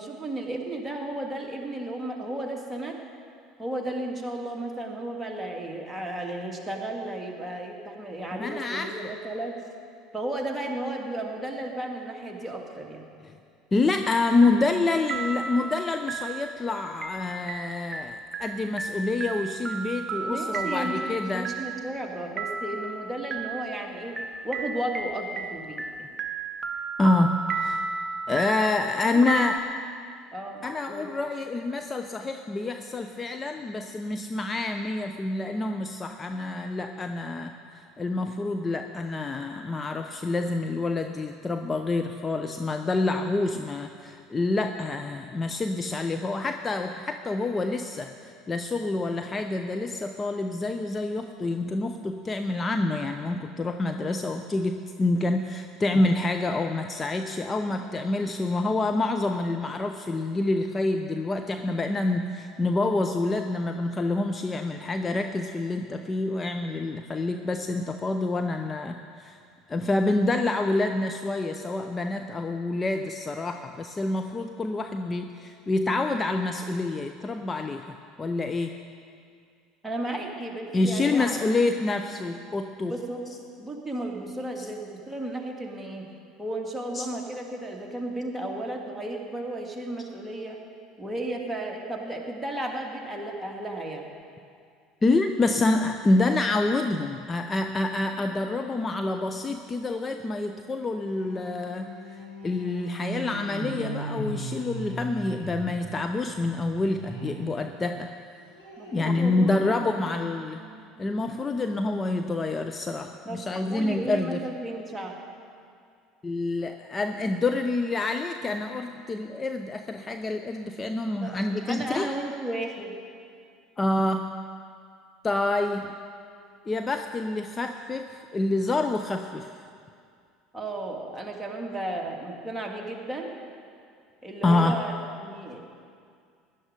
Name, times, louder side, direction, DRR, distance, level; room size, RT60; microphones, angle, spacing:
voice 1, 0.0-3.0 3.6-9.5 10.1-13.0 20.2-24.2 24.4-25.8 29.1-29.6 30.3-31.1 79.8-81.5 82.8-86.1 86.4-90.6 91.0-94.1 108.8-109.5 113.3-115.2 121.2-122.9 130.5-133.4 134.2-134.9 135.2-135.7, right 1 dB, 10° right, 0 dB, 2.4 m, -34 dB
voice 2, 8.3-9.2 13.2-13.3 13.7-21.5 27.0-27.9 28.3-29.6 30.6-69.4 69.7-78.8 80.7-83.4 84.6-84.7 86.9-87.1 95.0-102.2 102.4-108.1 108.9-110.6 111.0-114.5 116.2-122.2 123.8-124.4 125.2-125.9 126.7-129.5 134.4-134.8, left 2 dB, 25° left, 6 dB, 0.7 m, -27 dB
sound 1, 14.4-14.8 15.1-29.6, right 4 dB, 25° right, 1.2 m, -34 dB
sound 2, 97.9-107.5 108.0-111.0 111.6-111.7 111.9-112.0, equal, 90° left, 3.8 m, -39 dB
17.0 x 11.5 x 5.2 m, 2.3 s
figure-of-eight pair, 65°, 0 cm